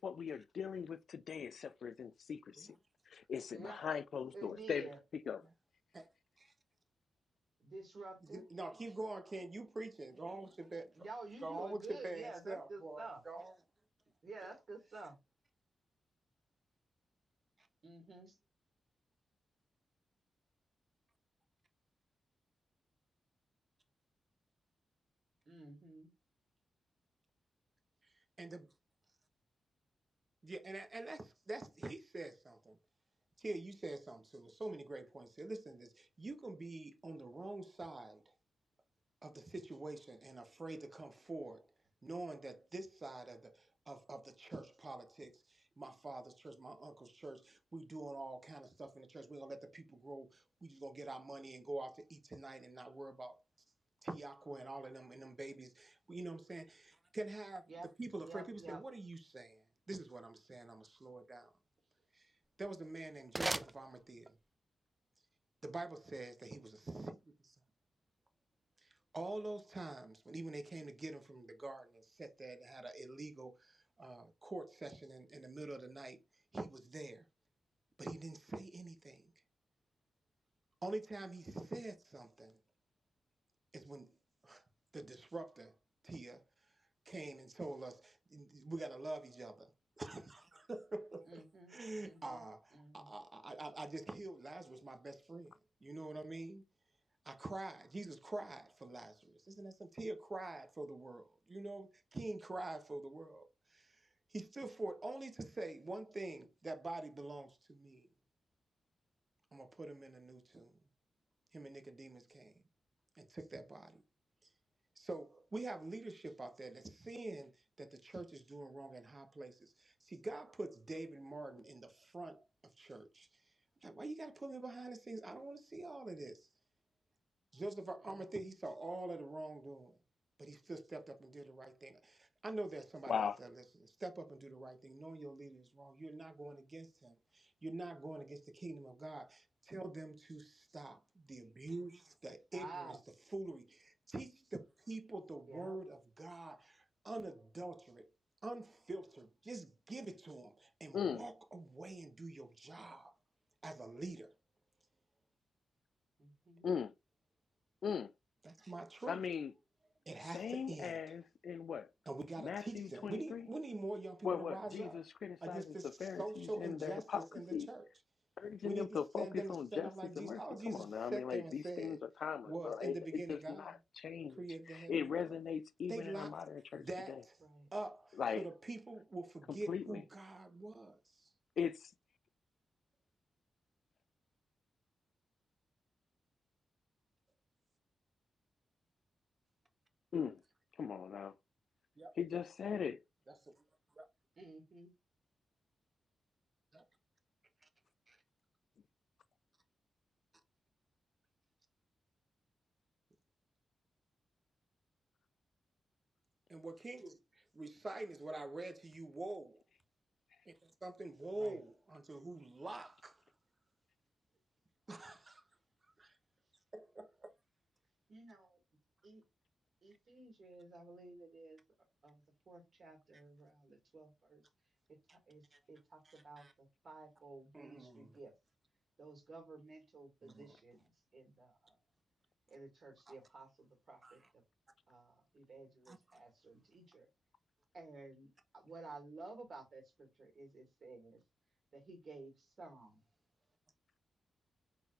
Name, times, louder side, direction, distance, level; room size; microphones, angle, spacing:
voice 1, 0.0-2.8 3.1-4.9 5.3-5.4 133.1-133.4 150.9-151.2 156.6-156.9 157.8-158.1 159.1-159.5 160.3-161.9 162.4-163.5 164.2-167.3 167.5-167.7 168.4-174.4 174.7-177.2 178.2-178.4 179.7-180.0 181.6-181.9 190.1-190.4 190.8-191.3 192.2-193.0, left 7 dB, 70° left, 0.3 m, -40 dB
voice 2, 3.5-3.8 4.3-5.0 7.6-8.4 11.0-13.2 14.2-15.2 17.8-18.4 25.5-26.1 57.7-57.9 58.2-58.8 91.3-91.8 92.0-92.4 92.7-93.1 128.0-128.5 142.5-143.0 145.5-145.8 156.2-156.7 177.4-177.7 194.4-194.9 211.3-211.6 218.1-218.6 219.0-219.2 219.8-221.6 222.0-224.4 225.1-225.4 225.7-228.3 229.0-231.8 232.5-234.2 234.9-237.1 237.7-241.2 241.7-243.0, right 3 dB, 60° right, 2.1 m, -52 dB
voice 3, 8.2-11.1 11.4-13.6 28.4-28.7 30.4-32.8 33.4-38.2 39.2-41.7 42.0-53.4 54.0-57.6 58.0-61.5 62.1-62.3 62.6-64.3 65.6-67.5 68.8-76.2 76.5-77.3 78.0-79.3 80.8-82.6 83.7-84.2 84.4-84.6 84.9-85.7 86.0-86.4 87.1-89.7 90.0-91.4 91.7-95.5 95.8-96.6 97.2-104.0 104.3-108.1 109.5-110.8 111.5-112.5 113.1-114.0 115.0-123.3 123.8-126.5 127.5-130.0 130.4-143.0 143.3-148.1 148.4-153.1 153.6-154.3 158.4-159.2 160.1-161.1 162.1-165.0 165.4-167.9 168.6-172.0 172.4-173.8 174.3-175.4 175.9-176.5 176.7-177.4 177.7-181.3 192.0-192.1 193.3-193.5 194.0-194.1 196.7-196.8 198.1-198.2 206.5-209.6 210.5-213.2 214.9-215.4 216.0-216.1 216.7-217.3 225.5-225.6 226.0-226.5 227.5-228.2 230.2-230.5 233.1-233.2 234.0-234.2 235.9-236.0, right 2 dB, 35° right, 0.8 m, -46 dB
sound 1, 62.4-64.5, right 2 dB, 20° right, 0.3 m, -42 dB
4.1 x 4.0 x 2.4 m
cardioid pair, 75°, 0 cm